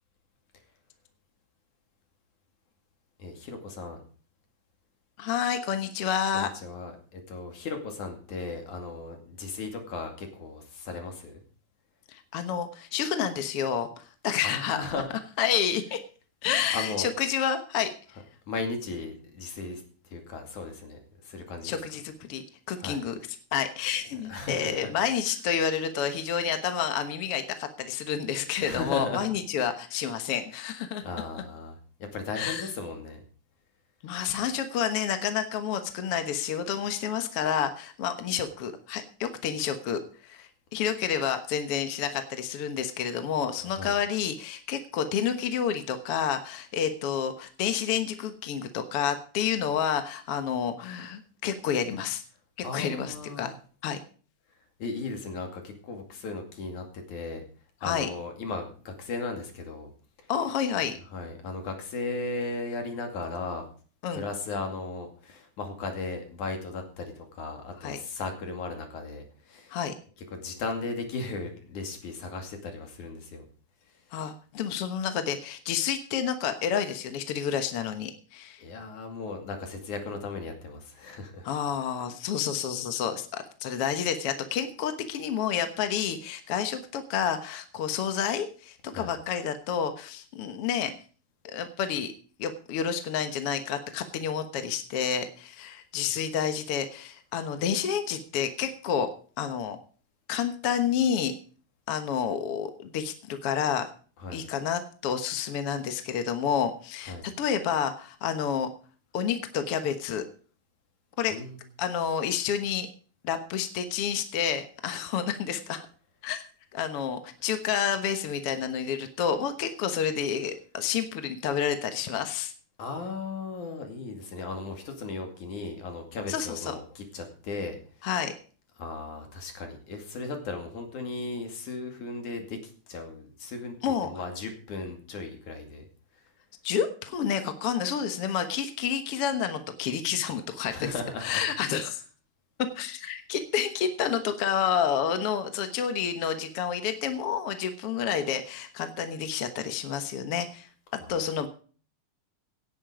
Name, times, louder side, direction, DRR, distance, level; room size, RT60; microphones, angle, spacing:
voice 1, 3.2-4.0 6.3-11.4 14.4-15.1 16.5-17.1 18.5-21.8 22.8-23.0 24.3-24.9 28.6-29.2 31.0-33.2 43.6-44.0 52.6-53.5 54.8-57.4 57.8-59.9 60.2-60.3 61.1-63.6 64.1-69.8 70.3-73.4 78.6-81.5 88.9-89.1 104.2-104.5 107.1-107.3 111.3-111.6 122.8-127.8 128.8-133.8 134.0-135.9 140.7-141.4 151.0-151.2, left 3 dB, 75° left, 4 dB, 3.8 m, -36 dB
voice 2, 5.2-6.5 12.1-14.9 15.4-16.0 16.4-17.9 21.6-23.2 23.5-31.0 31.3-31.4 32.4-32.7 34.0-52.2 52.7-53.5 53.8-54.0 57.8-58.1 60.3-61.0 64.0-64.2 67.8-68.0 69.7-69.9 74.1-78.6 81.4-90.9 91.5-92.1 92.4-99.1 99.4-99.8 100.3-101.3 101.9-103.9 104.3-108.7 109.1-110.2 111.2-111.4 111.8-112.9 113.2-115.9 116.2-116.4 116.7-122.5 126.3-126.7 128.0-128.3 133.8-134.1 136.6-140.9 141.2-142.0 142.8-150.7 151.1-151.5, left 8 dB, 55° left, 8 dB, 1.9 m, -29 dB
17.5 x 9.2 x 5.0 m, 0.41 s
omnidirectional pair, 3.5 m